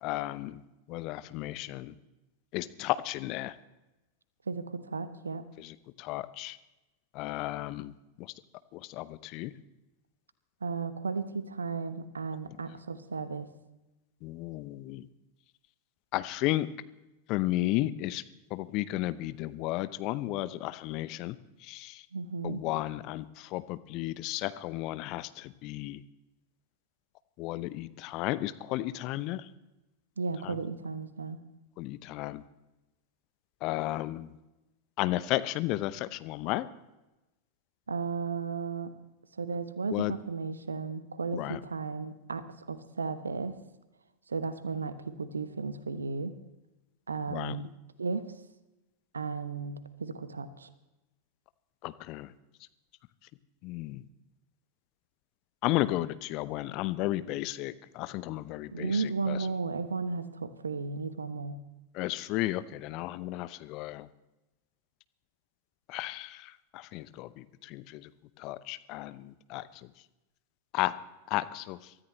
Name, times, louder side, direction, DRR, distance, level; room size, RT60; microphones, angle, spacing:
voice 1, 0.0-0.6 0.9-2.0 2.5-3.5 5.6-6.6 7.1-8.3 8.7-9.5 12.5-12.6 14.2-15.1 16.1-16.7 17.3-18.2 18.5-22.1 22.4-26.0 27.4-29.5 30.4-30.6 31.8-32.4 33.6-34.3 35.0-36.7 39.9-40.1 41.3-41.6 47.3-47.6 51.8-52.3 53.6-54.0 55.6-59.5 61.9-64.1 65.9-68.1 68.4-69.9 70.7-70.9 71.3-71.9, left 17 dB, 40° left, 14 dB, 0.7 m, -34 dB
voice 2, 4.5-5.4 10.6-13.5 22.1-22.6 30.2-31.4 37.9-38.9 39.4-43.5 44.3-46.3 47.1-47.7 48.0-48.3 49.1-50.7 58.7-61.6, right 4 dB, 75° right, 13 dB, 1.0 m, -34 dB
23.5 x 13.5 x 3.2 m, 1.0 s
figure-of-eight pair, 90°, 0 cm